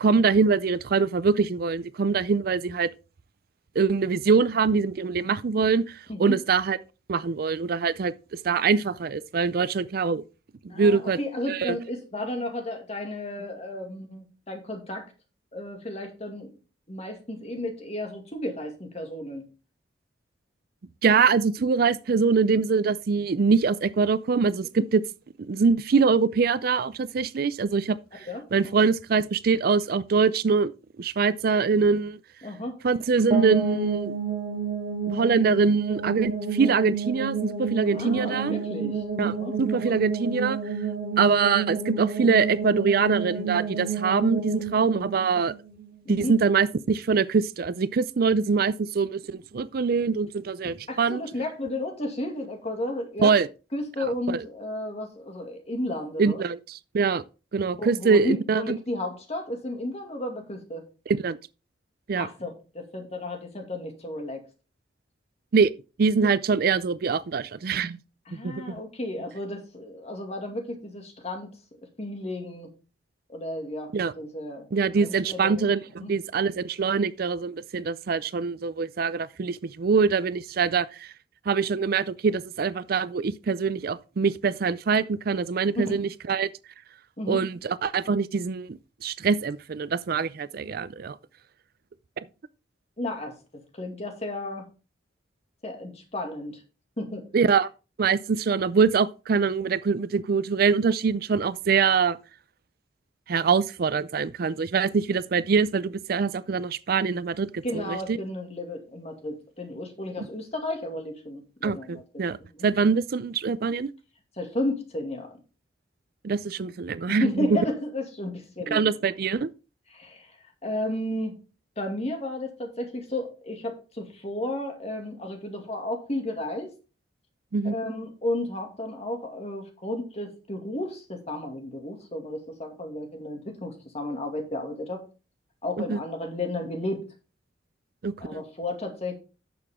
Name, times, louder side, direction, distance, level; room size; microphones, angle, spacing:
voice 1, 0.0-2.9 3.8-6.8 7.1-8.1 8.4-10.2 10.8-11.2 11.5-11.8 21.0-25.0 25.5-30.7 31.0-32.2 32.8-34.1 35.1-38.5 39.2-40.6 41.2-45.5 46.1-51.2 53.2-53.5 54.3-54.4 56.2-57.2 57.5-58.8 61.1-61.4 62.1-62.3 65.5-65.7 66.0-68.0 68.3-68.8 73.9-74.1 74.7-81.1 81.5-86.5 87.3-91.2 97.3-97.7 98.0-102.2 103.3-108.2 110.2-110.3 111.6-112.4 112.6-113.9 116.2-117.6 118.7-119.5 127.5-127.8 135.9-136.0 138.0-138.4, right 5 dB, 55° right, 0.4 m, -24 dB
voice 2, 10.7-15.1 15.5-16.5 16.9-19.5 28.3-28.7 32.4-32.8 37.9-39.5 39.8-39.9 46.1-46.4 50.9-53.3 53.7-56.4 57.8-60.8 62.2-64.4 68.3-71.5 72.0-72.7 73.3-74.7 75.0-75.7 76.0-76.1 85.7-86.0 87.2-87.4 93.0-93.4 93.8-94.6 95.6-96.6 97.0-97.2 107.6-112.2 112.5-112.7 114.4-115.4 117.1-118.9 119.9-120.3 120.6-121.4 121.8-126.7 127.6-135.0 135.6-137.0 138.2-139.1, left 1 dB, 35° left, 2.2 m, -33 dB
sound 1, 33.3-46.2, right 6 dB, 30° right, 2.8 m, -30 dB
11.0 x 6.7 x 3.6 m
head